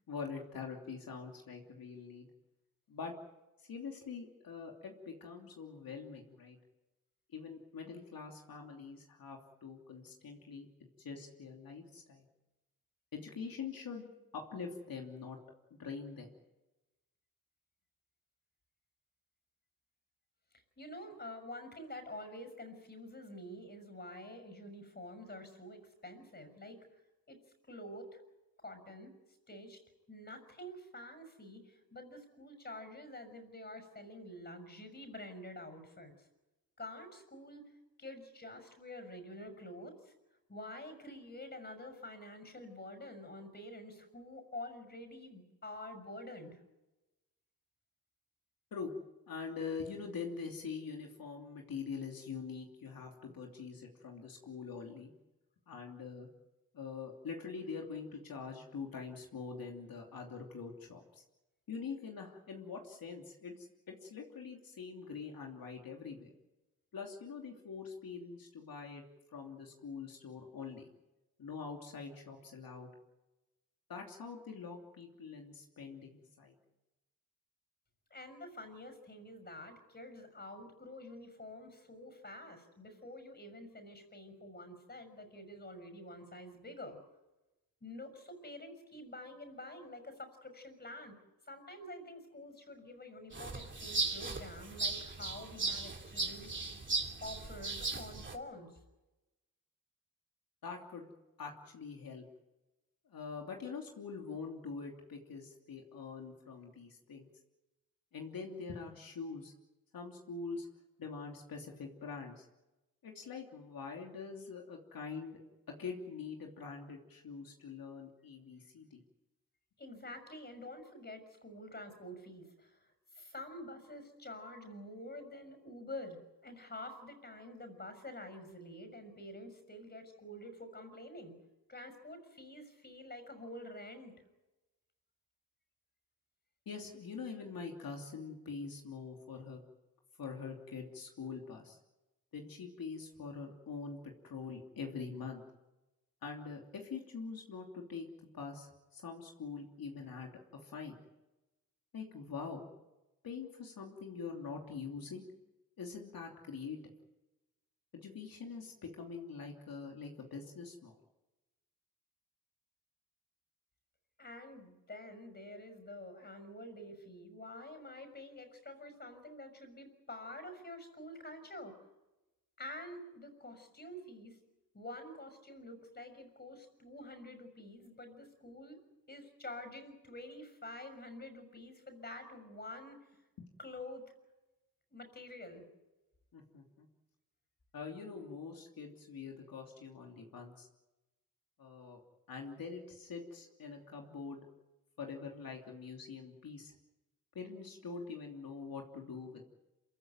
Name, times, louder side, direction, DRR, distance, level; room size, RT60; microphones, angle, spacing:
voice 1, 0.1-2.3 2.9-3.1 3.6-6.6 7.3-10.7 11.0-12.2 13.1-14.1 14.3-15.4 15.7-16.3 48.7-48.9 49.3-55.1 55.7-56.3 56.7-61.2 61.7-63.7 64.0-66.3 66.9-69.0 69.3-70.9 71.4-72.9 73.9-76.5 100.6-101.1 101.4-102.2 103.0-107.3 108.1-109.5 109.9-110.7 111.0-112.5 113.0-115.4 115.8-119.0 136.7-139.6 140.2-141.8 142.3-145.4 146.2-148.1 148.3-151.0 151.9-152.7 153.2-155.3 155.8-156.8 157.9-160.9 183.4-183.5 186.3-186.9 187.7-190.7 191.6-192.0 192.3-194.4 195.0-196.7 197.3-199.4, left 5 dB, 75° left, 1 dB, 3.0 m, -44 dB
voice 2, 20.8-26.8 27.3-27.4 27.6-28.2 28.6-29.1 29.5-29.8 30.1-36.3 36.8-37.6 38.0-40.1 40.5-46.6 78.1-87.0 87.8-91.1 91.5-96.8 97.2-98.8 119.8-122.9 123.1-131.3 131.7-134.1 164.2-171.7 172.6-174.4 174.7-178.8 179.1-183.0 183.6-184.1 184.9-185.6, left 1 dB, 30° left, 4 dB, 6.1 m, -48 dB
sound 1, 93.3-98.3, right 3 dB, 35° right, 2.9 m, -37 dB
28.0 x 15.5 x 9.5 m, 1.0 s
wide cardioid pair, 120°, 35 cm